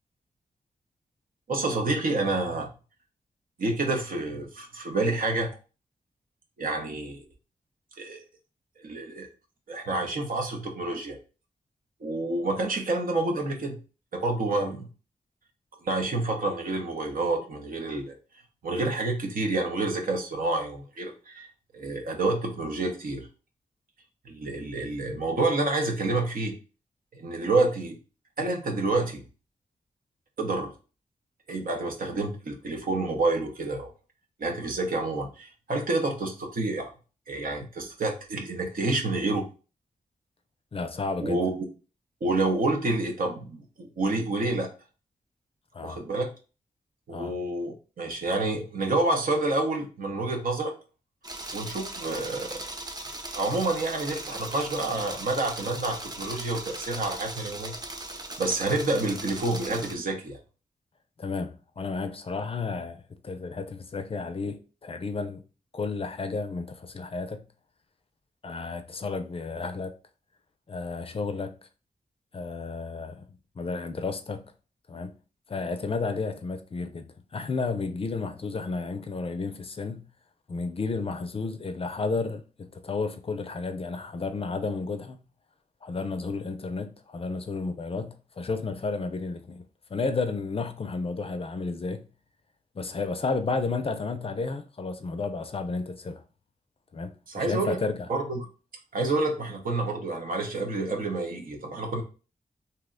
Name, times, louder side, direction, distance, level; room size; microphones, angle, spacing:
voice 1, 1.5-2.7 3.6-5.6 6.6-7.2 8.0-8.2 8.8-9.3 9.7-11.2 12.0-13.8 14.1-14.9 15.8-18.1 18.6-21.5 21.7-23.3 24.3-26.5 27.1-28.0 28.4-29.2 30.4-30.7 31.5-33.9 34.4-36.9 37.3-39.5 41.2-41.6 42.2-44.7 45.8-46.3 47.1-50.7 51.5-52.6 53.3-57.7 58.4-60.4 97.3-97.8 98.1-98.5 98.9-102.0, right 2 dB, 70° right, 0.7 m, -28 dB
voice 2, 40.7-41.4 45.7-46.0 47.1-47.4 61.2-65.4 65.7-67.4 68.4-69.9 70.7-71.5 72.3-74.4 74.9-75.1 75.5-77.1 77.3-80.0 80.5-85.2 85.8-89.6 89.9-92.0 92.8-96.2 96.9-98.1, left 4 dB, 40° left, 0.4 m, -32 dB
sound 1, 51.2-59.9, right 2 dB, 25° right, 0.5 m, -38 dB
2.7 x 2.0 x 3.7 m
cardioid pair, 65°, 15 cm